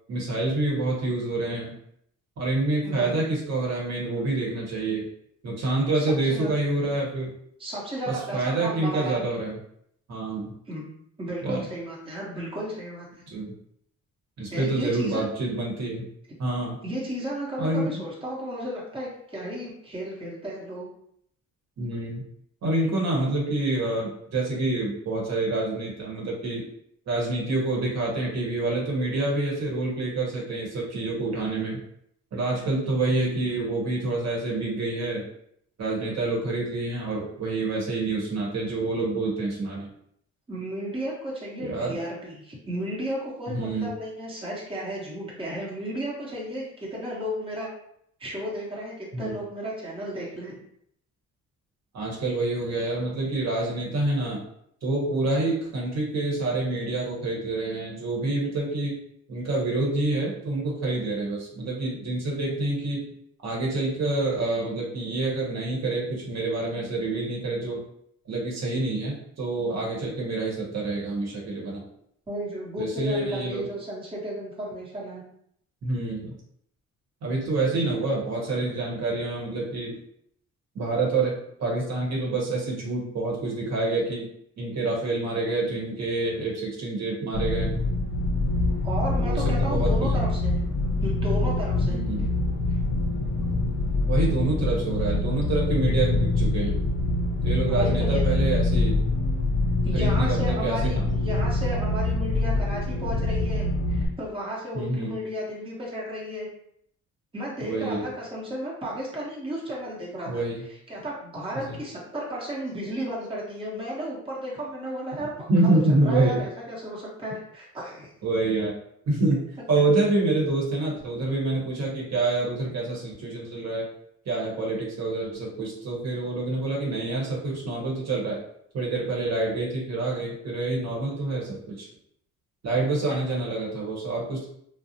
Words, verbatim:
Missiles भी बहुत use हो रहे हैं और इनमें फ़ायदा किसका हो रहा है मेन वो भी देखना चाहिए। नुकसान तो ऐसे सबसे देशों का ज़्यादा ही हो रहा है फिर सबसे ज़्यादा बस पैसा फ़ायदा कौन किनका कमा रहा है? ज़्यादा हो रहा है? हाँ, हुँ, बिल्कुल क्या? सही बात है यार, बिल्कुल सही बात है। जी, इस ये पे तो ये ज़रूर चीज़ें बातचीत बनती है। हाँ, ये चीज़ें मैं और कभी-कभी सोचता हूँ तो मुझे लगता है कि क्या ही खेल खेलते हैं लोग। हुँ। और इनको ना मतलब कि अ, जैसे कि बहुत सारे राजनेता मतलब कि राजनीतियों को दिखाते हैं टीवी वाले, तो मीडिया भी ऐसे रोल प्ले कर सकते हैं इस सब चीज़ों को उठाने में। बट आजकल तो वही है कि वो भी थोड़ा-सा ऐसे बिक गई है, राजनेता लोग खरीद लिए हैं और वही वैसे ही न्यूज़ सुनाते हैं, जो वो लोग बोलते हैं सुनाने। मीडिया को चाहिए यार टीआरपी। मीडिया को कोई मतलब हुँ, नहीं है सच क्या है, झूठ क्या है। मीडिया को चाहिए कि कितने लोग मेरा शो देख रहे हैं, कितने हुँ। लोग मेरा चैनल देख लें। आजकल वही हो गया यार मतलब कि राजनेता है ना, तो वो पूरा ही कंट्री के सारे मीडिया को खरीद ले रहे हैं। जो भी मतलब कि उनका विरोधी है, तो उनको खरीद ले रहे हैं बस। मतलब कि जिनसे देखते हैं कि आगे चलकर अ, मतलब कि ये अगर नहीं करे, कुछ मेरे बारे में ऐसे रिवील नहीं करे जो मतलब कि सही नहीं है, तो आगे चल के मेरा ही सत्ता रहेगा हमेशा के लिए बना। वही जो तो इसीलिए गुपियान ये वाली लोग जो सेंसिटिव इंफॉर्मेशन है। हुँ, अभी तो वैसे ही ना हुआ, बहुत सारी जानकारियाँ मतलब कि भारत और पाकिस्तान की तो बस ऐसे झूठ बहुत कुछ दिखाया गया कि इनके राफेल मारे गए तो इनके एफ सिक्सटीन जेट मारे गए। और मैं ये तो सब तो कहता हूँ बहुत दोनों कुछ तरफ से, दोनों तरफ से। हम्म, वही दोनों तरफ से हो रहा है, दोनों तरफ के मीडिया बिक चुके हैं। तो ये लोग वही तो राजनेता ये पहले ऐसे ही खरीदने यहाँ का से मतलब क्या हमारी ऐसे काम। यहाँ से हमारी मीडिया कराची पहुंच रही है, तो वहां से हम्म उनकी हम्म, मीडिया दिल्ली पे चढ़ रही है। मैं देख रहा वही था कसम से, मैं पाकिस्तानी न्यूज चैनल देख रहा था। वही क्या था, भारत जी। की सत्तर परसेंट बिजली बंद कर दी है। मैंने ऊपर देखा, मैंने बोला यार पंखा तो चल रहा है यार, वही ऐसा कैसे हो सकता है। वही यार और उधर भी मेरे दोस्त है ना, तो उधर भी मैंने पूछा कि क्या यार उधर कैसा सिचुएशन चल रहा है, क्या है पॉलिटिक्स का उधर सब कुछ, तो फिर वो लोगों ने बोला कि नहीं यार सब कुछ नॉर्मल तो चल रहा है। थोड़ी देर पहले लाइट गई थी फिर आ गई, फिर यही नॉर्मल तो है सब कुछ। लाइट बस आने जाना लगा था वो, और कुछ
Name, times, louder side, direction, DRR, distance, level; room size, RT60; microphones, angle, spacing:
voice 1, 0.1-1.7 2.4-5.0 5.4-7.3 8.1-9.5 10.1-10.5 11.4-11.6 13.3-13.5 14.4-16.0 16.4-16.8 17.6-17.9 21.8-22.2 22.6-26.6 27.1-31.8 32.3-35.2 35.8-39.9 41.6-42.0 43.5-43.9 49.1-49.3 51.9-54.4 54.8-58.9 59.3-63.0 63.4-67.8 68.3-71.8 72.8-73.7 75.8-76.3 77.2-79.9 80.7-84.3 84.6-87.7 89.2-90.2 91.8-92.2 93.4-93.7 94.1-96.8 97.4-99.0 99.9-101.0 104.7-105.1 107.6-108.1 110.3-110.6 111.6-111.8 115.5-116.4 118.2-118.7 119.1-123.8 124.3-128.4 128.7-131.9 132.6-134.5, right 2 dB, 60° right, -3 dB, 1.0 m, -27 dB
voice 2, 2.8-3.2 6.0-6.5 7.6-9.2 10.7-10.8 11.2-13.1 14.5-15.2 16.8-20.9 40.5-47.7 48.2-50.5 72.3-75.2 88.8-90.6 91.0-92.0 94.7-94.8 97.7-98.2 99.8-106.5 107.3-110.3 110.6-118.1, equal, 15° right, -5 dB, 0.9 m, -33 dB
sound 1, 87.3-104.1, left 2 dB, 40° left, 0.5 m, -25 dB
2.5 x 2.0 x 2.7 m, 0.70 s
cardioid pair, 90°, 30 cm